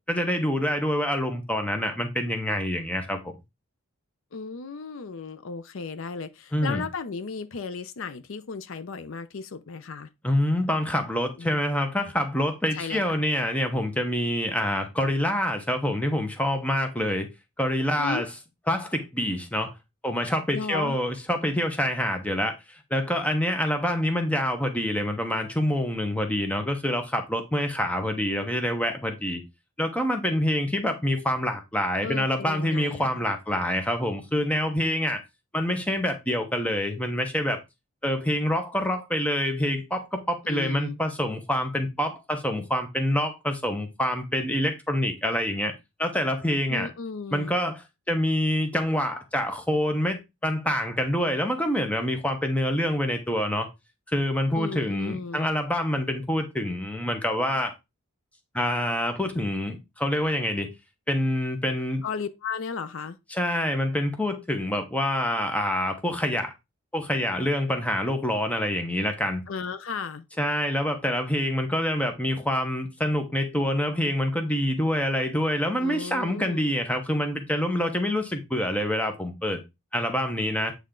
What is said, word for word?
ก็จะได้ดูได้ด้วยว่าอารมณ์ตอนนั้นน่ะมันเป็นยังไงอย่างเงี้ยครับผมอืมโอเคได้เลยอืมแล้วแล้วแบบนี้มี Playlist ไหนที่คุณใช้บ่อยมากที่สุดไหมคะอืมตอนขับรถใช่ไหมครับถ้าขับรถไปเที่ยวใช่เลยค่ะเนี่ยเนี่ยผมจะมีอ่า Gorillaz ครับผมที่ผมชอบมากเลย อือฮึ Gorillaz Plastic Beach เนาะผมอะชอบไปเหรอเที่ยวชอบไปเที่ยวชายหาดอยู่แล้วแล้วก็อันเนี้ยอัลบัมนี้มันยาวพอดีเลยมันประมาณชั่วโมงหนึ่งพอดีเนาะก็คือเราขับรถเมื่อยขาพอดีเราก็จะได้แวะพอดีแล้วก็มันเป็นเพลงที่แบบมีความหลากหลายเป็นอัลเออเป็นบัมที่ยังไงอะมีความหลากหลายครับผมคือแนวเพลงอะมันไม่ใช่แบบเดียวกันเลยมันไม่ใช่แบบ เออเพลงร็อกก็ร็อกไปเลยเพลงป๊อปก็ป๊อปไปอืเลยมันผมสมความเป็นป๊อปผสมความเป็นร็อกผสมความเป็นอิเล็กทรอนิกส์อะไรอย่างเงี้ยแล้วแต่ละเพลงอือะมันก็มจะมีจังหวะจะโคนไม่มันต่างกันด้วยแล้วมันก็เหมือนกับมีความเป็นเนื้อเรื่องไปในตัวเนาะคือมันๆอืพูดถึงทั้งอัลมบัมมันเป็นพูดถึงเหมือนกับว่าอ่าพูดถึงเขาเรียกว่ายังไงดีเป็นเป็น Gorillaz เนี่ยเหรอคะใช่ มันเป็นพูดถึงแบบว่าอ่าพวกขยะพวกขยะเรื่องปัญหาโลกร้อนอะไรอย่างงี้แล้วกัน อ๋อค่ะใช่แล้วแบบแต่ละเพลงมันก็จะแบบมีความสนุกในตัวเนื้อเพลงมันก็ดีด้วยอะไรด้วยแล้วมันอืไม่ซ้ำกันดีมอะครับคือมันเป็นจะร่มเราจะไม่รู้สึกเบื่อเลยเวลาผมเปิดอัลบัมนี้นะ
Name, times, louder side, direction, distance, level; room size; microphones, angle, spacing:
voice 1, 0.1-3.3 6.5-6.8 10.2-17.3 17.6-18.2 18.7-19.7 20.0-29.4 29.8-35.2 35.5-37.6 38.0-45.7 46.0-46.9 47.3-53.7 54.1-57.7 58.5-60.7 61.1-62.0 63.3-66.5 66.9-69.4 70.4-79.6 79.9-80.7, left 1 dB, 5° left, 0.8 m, -26 dB
voice 2, 4.3-10.1 11.4-11.5 12.7-13.2 18.0-18.3 20.5-21.0 32.0-33.2 40.4-41.0 46.7-47.5 54.5-55.5 62.0-63.2 69.5-70.2 75.8-76.7, left 5 dB, 70° left, 0.5 m, -35 dB
8.4 x 3.4 x 3.7 m
head